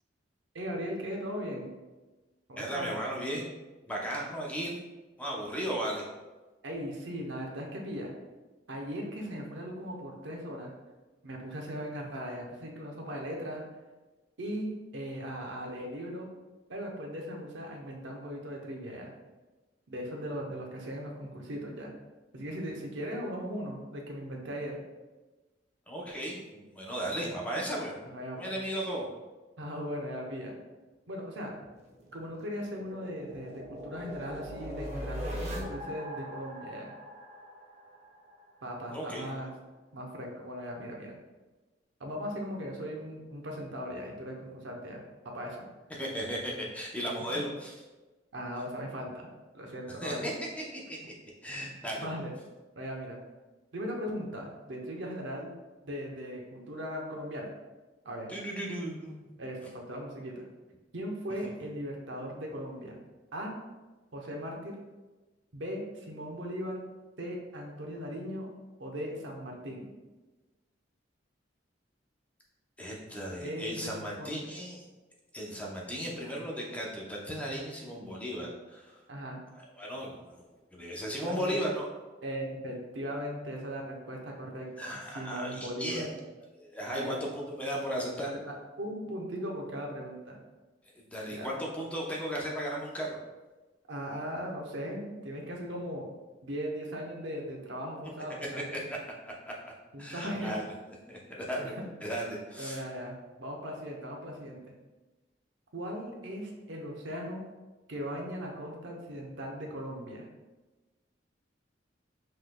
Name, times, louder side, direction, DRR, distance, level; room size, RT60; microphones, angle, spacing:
voice 1, 0.5-1.7 2.5-3.0 6.6-8.1 8.7-10.7 11.2-13.6 14.4-16.3 16.7-19.1 19.9-21.9 22.3-24.8 28.1-28.6 29.6-30.6 31.1-31.5 32.1-36.9 38.6-39.5 39.9-41.1 42.0-45.0 45.3-45.7 47.3-47.4 48.3-49.3 49.5-50.3 52.0-52.3 52.8-53.2 53.7-55.5 55.8-57.5 58.0-58.3 59.4-60.5 60.9-63.0 63.3-63.6 64.1-64.8 65.5-66.8 67.2-68.5 68.8-69.9 73.4-74.4 79.1-79.4 81.2-81.6 82.2-86.0 86.8-87.2 88.5-90.4 91.3-91.5 93.9-96.1 96.4-98.9 99.9-100.6 101.6-101.9 102.6-104.7 105.7-107.4 107.9-110.3, equal, 80° right, 0 dB, 0.8 m, -38 dB
voice 2, 2.6-3.5 3.9-4.8 5.2-6.1 25.9-27.9 28.4-29.1 38.9-39.3 45.9-47.7 50.0-51.0 51.4-52.1 58.3-59.3 61.4-61.5 72.8-74.8 75.3-79.0 79.6-80.5 80.7-81.9 84.8-86.2 86.6-88.3 91.1-93.2 98.7-99.0 99.3-99.5 100.0-100.7 101.1-101.8 102.0-102.8, equal, 10° left, -3 dB, 0.6 m, -36 dB
sound 1, 31.6-38.4, equal, 35° right, 0.8 m, -41 dB
6.0 x 3.2 x 2.2 m, 1.2 s
head